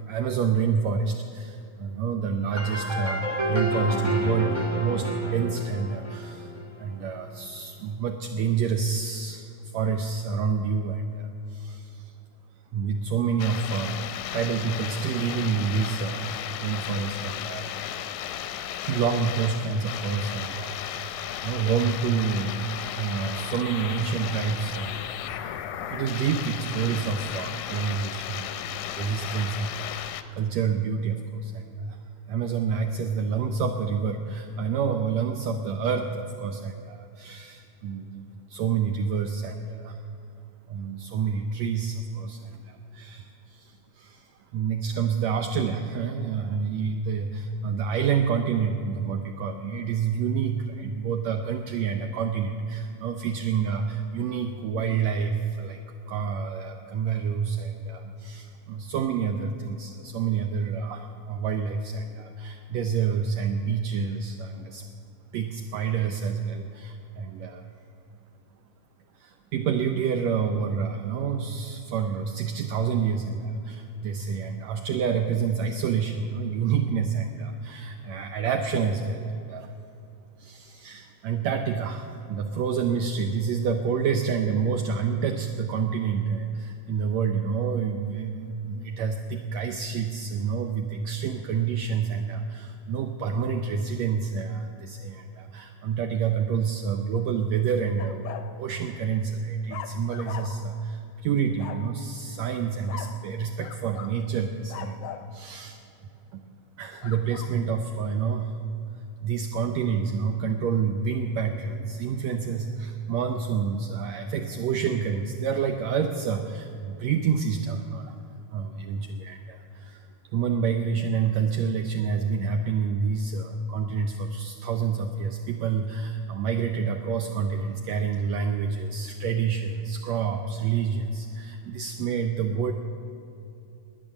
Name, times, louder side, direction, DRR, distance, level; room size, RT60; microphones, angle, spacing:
voice 1, 0.1-12.1 12.7-14.0 14.3-17.7 18.9-22.7 23.0-32.0 32.3-40.0 40.7-64.9 65.3-67.7 69.2-79.7 80.4-105.8 106.3-106.4 106.8-108.6 109.2-118.2 118.5-120.1 120.3-132.7, right 6 dB, 75° right, 5 dB, 1.8 m, -28 dB
sound 1, 2.5-7.1, equal, 10° right, 1.5 m, -30 dB
sound 2, 13.4-30.2, left 11 dB, 90° left, 2.2 m, -35 dB
sound 3, 98.0-98.5 99.7-100.7 101.6-101.9 102.9-103.2 103.6-104.2 104.7-105.3 107.0-107.5, left 10 dB, 70° left, 1.6 m, -39 dB
21.0 x 8.8 x 6.9 m, 2.8 s
omnidirectional pair, 3.4 m